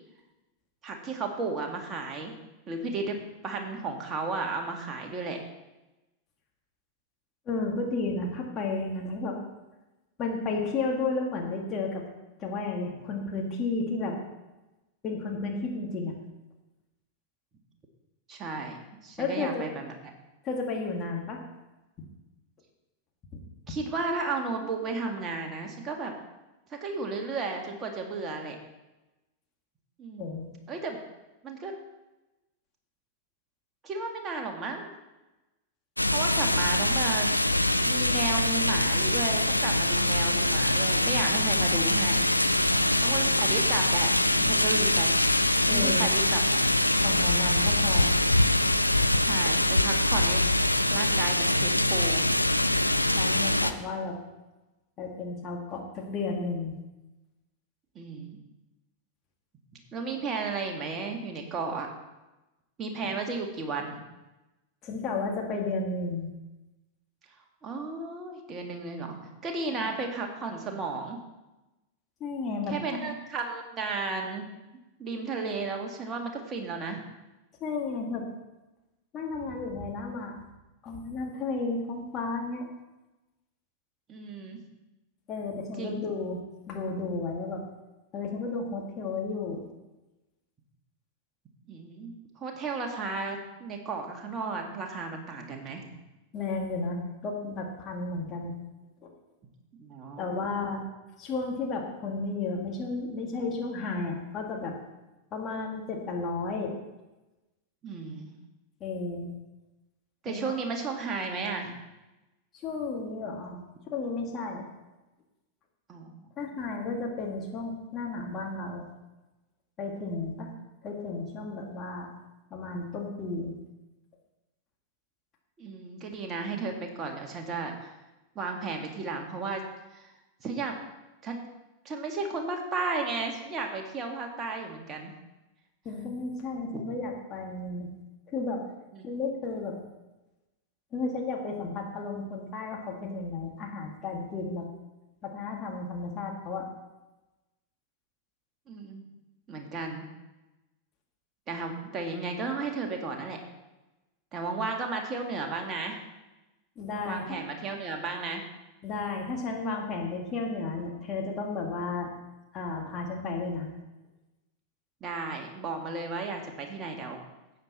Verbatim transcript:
ผักที่เขาปลูกอะมาขายหรือผลิตภัณฑ์ของเขาอะเอามาขายด้วยแหละเออก็ดีนะถ้าไปอย่างนั้นแล้วแบบมันไปเที่ยวด้วยแล้วเหมือนได้เจอกับจะว่าอย่างไรคนพื้นที่ที่แบบเป็นคนพื้นที่จริงๆอ่ะใช่ฉันก็อยากไปแล้วเธอจะแบบนั้นแหละเธอจะไปอยู่นานปะคิดว่าถ้าเอาโน้ตบุ๊กไปทำงานนะฉันก็แบบฉันก็อยู่เรื่อยๆจนกว่าจะเบื่อแหละอืมโอ้เอ้ยแต่มันก็คิดว่าไม่นานหรอกมั้งเพราะว่ากลับมาต้องมามีแมวมีหมาอยู่ด้วยต้องกลับมาดูแมวดูหมาด้วยไม่อยากให้ใครมาดูให้ต้องรีบไปรีบกลับแหละฉันก็รีบไปเอรีบไปรีบอกลับ สองสามวันก็พอใช่ไปพักผ่อนให้ร่างกายมันฟื้นฟูฉันเนี่ยกะว่าแบบไปเป็นชาวเกาะสักเดือนหนึ่งอืมแล้วมีแพลนอะไรอีกไหมอยู่ในเกาะอ่ะมีแพลนว่าจะอยู่กี่วันฉันกะว่าจะไปเดือนหนึ่งอ๋ออีกเดือนหนึ่งเลยเหรอก็ดีนะไปพักผ่อนสมองใช่ไงแบบแค่ไปนั่งทำงานริมทะเลแล้วฉันว่ามันก็ฟินแล้วนะใช่ไงแบบนั่งทำงานอยู่ไงแล้วมาออกมานั่งทะเลท้องฟ้าเนี่ยอืมเออแต่ฉันจริงก็ดูดูดูไว้แล้วแบบเออฉันก็ดูโฮสเทลไว้อยู่อืมโฮเทลราคาในเกาะกับข้างนอกอะราคามันต่างกันไหมแรงอยู่นะก็หลักพันเหมือนกันอ๋อแต่ว่าช่วงที่แบบคนไม่เยอะไม่ช่วงไม่ใช่ช่วงไฮอ่ะก็จะแบบประมาณเจ็ดแปดร้อยอืมเออแต่ช่วงนี้มันช่วงไฮไหมอ่ะช่วงนี้เหรอช่วงนี้ไม่ใช่อ๋อถ้าไฮก็จะเป็นช่วงหน้าหนาวบ้านเราไปถึงปะไปถึงช่วงแบบว่าประมาณต้นปีอืมก็ดีนะให้เธอไปก่อนเดี๋ยวฉันจะวางแผนไปทีหลังเพราะว่าฉันอยากฉันฉันไม่ใช่คนภาคใต้ไงฉันอยากไปเที่ยวภาคใต้อยู่เหมือนกันฉันก็ไม่ใช่ฉันก็อยากไปคือแบบฉันไม่อืมเคยแบบเออฉันอยากไปสัมผัสอารมณ์คนใต้ว่าเขาเป็นยังไงอาหารการกินแบบวัฒนธรรมธรรมชาติเขาอะอืมเหมือนกันแต่ทำแต่ยังไงก็ต้องให้เธอไปก่อนนั่นแหละแต่ว่างๆก็มาเที่ยวเหนือบ้างนะได้วางแผถ้านมาเที่ยวเหนือบ้างนะได้ถ้าฉันวางแผนไปเที่ยวเหนือเนี่ยเธอจะต้องแบบว่าอ่าพาฉันไปด้วยนะได้บอกมาเลยว่าอยากจะไปที่ไหนเดี๋ยว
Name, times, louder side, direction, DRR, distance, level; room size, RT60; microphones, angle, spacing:
voice 1, 0.8-2.3 2.7-3.2 3.4-5.4 12.9-13.0 18.3-19.9 23.7-26.1 26.7-28.6 30.0-30.3 30.7-31.0 31.4-31.7 33.8-34.9 36.1-37.3 37.9-42.2 43.0-45.2 45.6-46.6 49.2-52.3 58.0-58.4 59.9-61.9 62.8-63.9 67.6-69.2 69.4-71.2 72.7-74.5 75.0-77.0 84.1-84.6 85.8-86.0 91.7-95.8 99.8-100.4 107.8-108.3 110.2-111.7 115.9-116.3 120.0-120.5 125.6-127.9 128.4-129.6 129.9-130.1 130.4-130.8 131.2-131.5 131.8-135.1 136.7-136.8 138.9-139.1 148.7-149.0 149.5-150.1 151.5-153.4 154.3-156.0 157.0-158.4 165.0-167.2, right 3 dB, 25° right, 2 dB, 2.0 m, -34 dB
voice 2, 7.5-9.4 10.2-12.0 12.4-14.2 15.0-16.2 19.2-19.6 20.4-21.4 30.2-30.5 42.7-43.2 45.7-46.2 47.0-48.2 53.1-54.2 55.0-56.7 63.0-63.2 64.8-66.3 69.7-69.9 72.2-73.1 77.6-78.3 79.1-80.4 80.8-82.7 85.3-86.4 86.7-87.6 88.1-89.6 96.3-98.5 99.0-99.1 100.2-100.8 101.2-104.7 105.3-106.7 108.8-109.3 110.3-110.6 112.6-113.6 113.9-114.7 116.4-118.8 119.8-120.5 120.8-122.1 122.5-123.5 135.9-137.9 138.3-138.6 139.0-139.8 140.9-144.7 145.2-146.7 156.8-157.4 158.8-162.1 162.5-163.7, left 3 dB, 30° left, 0 dB, 2.1 m, -33 dB
sound 1, 36.0-53.7, left 1 dB, 85° left, 0.4 m, -24 dB
11.5 x 8.5 x 4.3 m, 1.0 s
figure-of-eight pair, 90°, 0 cm